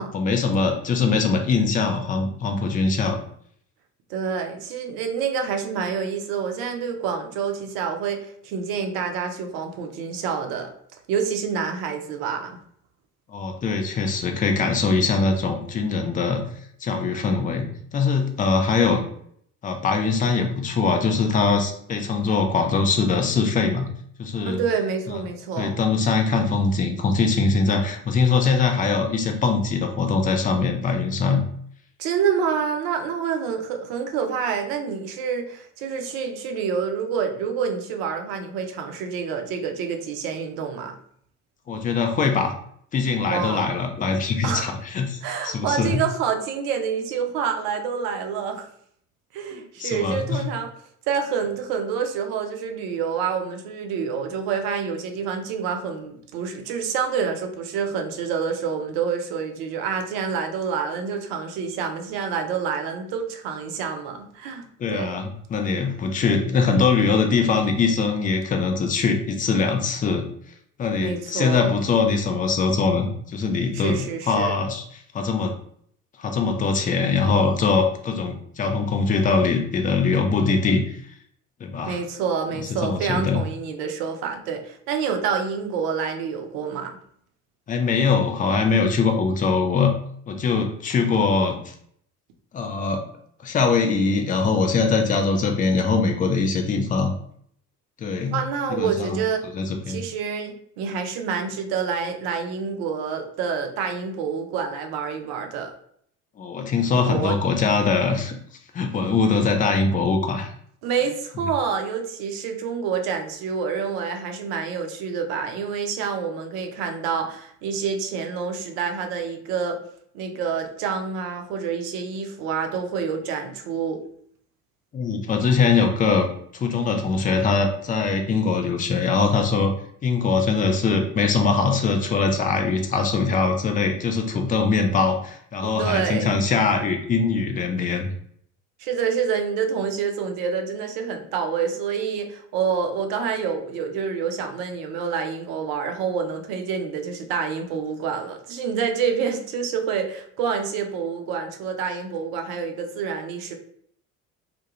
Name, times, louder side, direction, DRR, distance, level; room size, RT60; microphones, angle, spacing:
voice 1, 0.0-3.2 13.3-16.5 16.8-19.0 19.6-23.9 24.2-24.6 25.1-25.2 25.6-31.4 41.7-42.5 42.9-46.0 49.5-50.4 64.8-70.3 70.8-74.8 75.1-75.5 76.2-81.0 81.6-82.0 82.8-83.4 87.7-89.9 90.3-91.6 92.5-93.0 93.4-97.1 98.0-98.4 98.7-99.2 99.5-100.0 106.4-108.3 108.7-110.5 124.9-126.3 126.5-129.7 130.0-138.1, left 4 dB, 20° left, 4 dB, 0.4 m, -22 dB
voice 2, 4.1-10.7 11.1-12.6 24.4-25.8 32.0-40.9 43.3-43.7 44.4-44.7 45.2-48.7 49.3-50.7 51.1-65.1 71.0-71.7 73.7-74.5 81.9-87.0 98.3-99.4 99.9-105.7 106.9-107.4 110.8-119.8 120.1-124.0 135.6-136.4 138.8-153.5, right 6 dB, 60° right, 5 dB, 0.5 m, -27 dB
2.2 x 2.2 x 2.7 m, 0.64 s
figure-of-eight pair, 55°, 43 cm